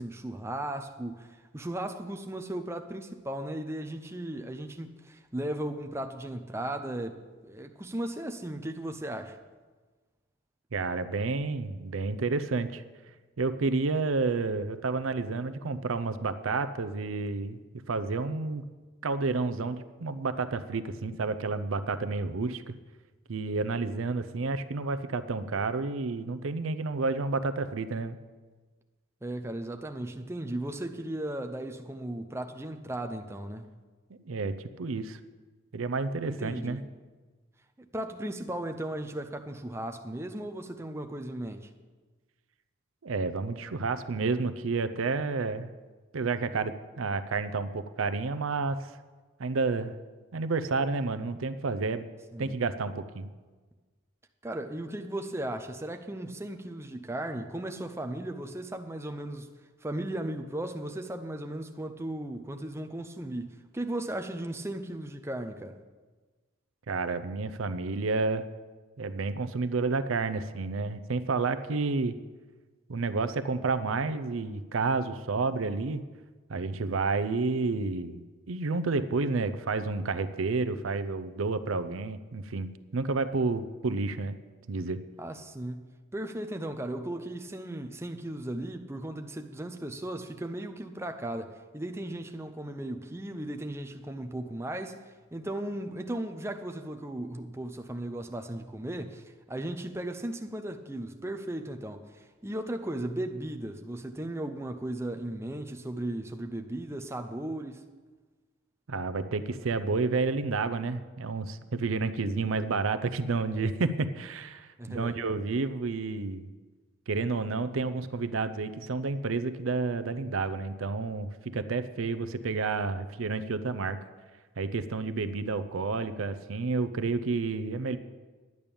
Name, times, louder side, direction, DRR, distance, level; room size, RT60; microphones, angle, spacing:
voice 1, 0.0-9.4 29.2-33.7 36.2-36.8 37.8-41.7 52.3-52.6 54.4-59.5 59.8-65.8 85.2-85.9 86.1-107.8 114.8-115.2, right 1 dB, 15° right, 6 dB, 0.6 m, -36 dB
voice 2, 10.7-12.8 13.4-17.6 17.9-18.7 19.0-22.8 23.3-28.2 34.3-35.2 35.7-36.8 43.0-45.7 46.1-48.8 49.4-49.9 50.3-52.1 52.4-53.3 66.9-68.5 69.0-72.2 72.9-76.0 76.5-84.4 84.7-85.0 108.9-116.5 117.1-124.0 124.6-128.0, right 3 dB, 80° right, 13 dB, 0.6 m, -30 dB
11.0 x 8.8 x 6.9 m, 1.3 s
head